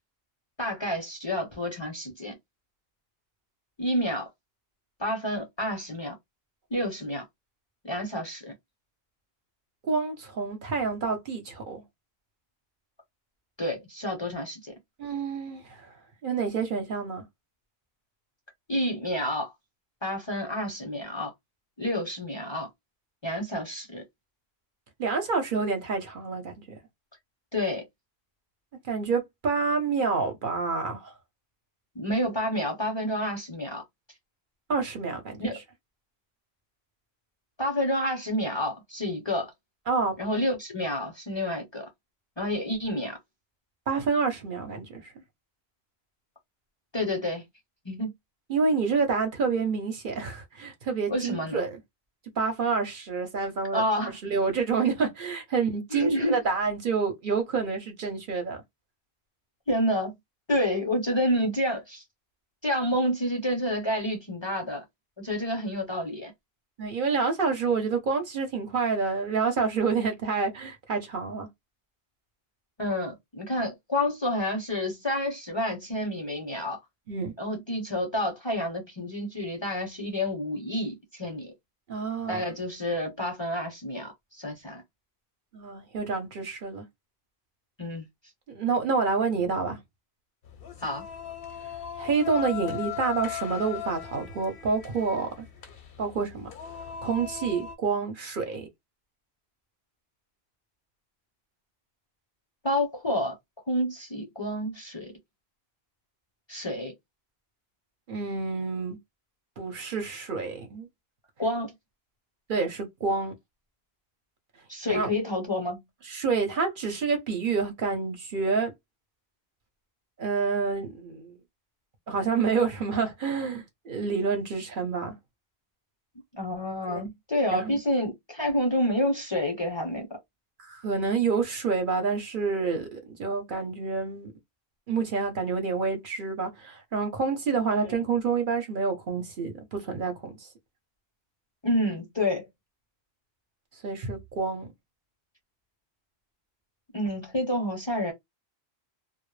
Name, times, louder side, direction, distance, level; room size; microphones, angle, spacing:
voice 1, 0.6-2.3 3.8-4.3 5.0-6.1 6.7-7.2 7.8-8.5 13.6-14.7 18.7-19.5 20.0-21.3 21.8-22.7 23.2-24.0 27.5-27.9 31.9-33.8 35.4-35.6 37.6-39.5 40.2-41.9 42.4-43.2 46.9-47.4 47.8-48.1 51.1-51.6 53.7-54.2 55.9-56.4 59.7-60.1 60.5-62.0 62.6-64.8 65.2-66.3 72.8-76.8 77.4-81.5 82.3-84.8 87.8-88.1 90.8-91.0 102.6-103.4 103.7-105.1 106.5-106.9 111.4-111.7 114.7-115.8 126.4-130.2 137.8-137.9 141.6-142.5 146.9-148.1, left 1 dB, 30° left, 0.6 m, -29 dB
voice 2, 9.8-11.8 15.0-15.9 16.2-17.2 25.0-26.8 28.9-31.1 34.7-35.5 39.9-40.1 43.9-45.1 48.5-51.8 52.4-58.6 66.8-71.5 77.1-77.3 81.9-82.4 85.5-86.8 88.5-89.8 92.0-95.5 96.0-96.5 97.0-98.7 108.1-109.0 109.6-110.9 112.5-113.3 114.9-115.1 116.1-118.7 120.2-121.4 122.1-125.1 126.9-127.0 127.5-127.8 130.6-134.3 134.9-140.4 143.8-144.7, right 5 dB, 55° right, 0.8 m, -28 dB
sound 1, 90.4-97.8, left 9 dB, 65° left, 0.8 m, -38 dB
2.1 x 2.0 x 3.1 m
omnidirectional pair, 1.0 m